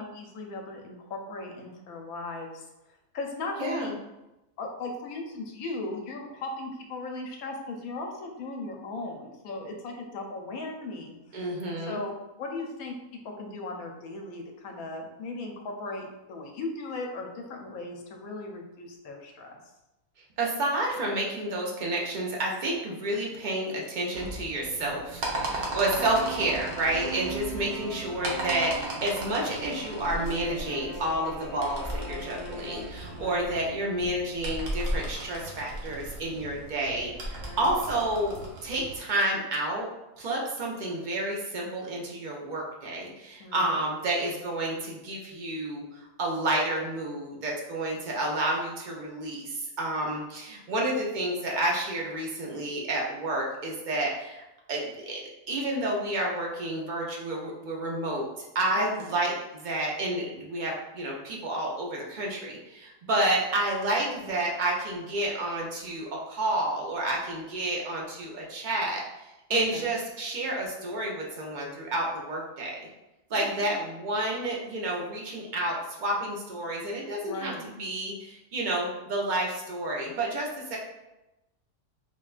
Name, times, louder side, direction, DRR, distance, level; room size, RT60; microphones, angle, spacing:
voice 1, 0.0-2.6 3.1-3.9 4.6-11.1 11.8-12.9 13.4-19.6 25.5-25.8 26.1-26.3 33.1-33.5 37.4-37.9 43.4-43.7 58.8-59.2 69.5-69.9 73.4-73.7 77.2-77.6, left 2 dB, 80° left, 2 dB, 1.0 m, -37 dB
voice 2, 3.6-3.9 11.3-12.0 20.4-39.9 40.2-45.8 46.2-54.4 54.7-58.3 58.5-72.8 73.3-80.8, right 1 dB, 60° right, -2 dB, 0.5 m, -30 dB
sound 1, 24.1-39.0, right 1 dB, 80° right, 1.2 m, -37 dB
sound 2, 25.9-33.7, right 2 dB, 55° left, 0.6 m, -41 dB
4.2 x 2.2 x 2.4 m, 0.97 s
omnidirectional pair, 1.5 m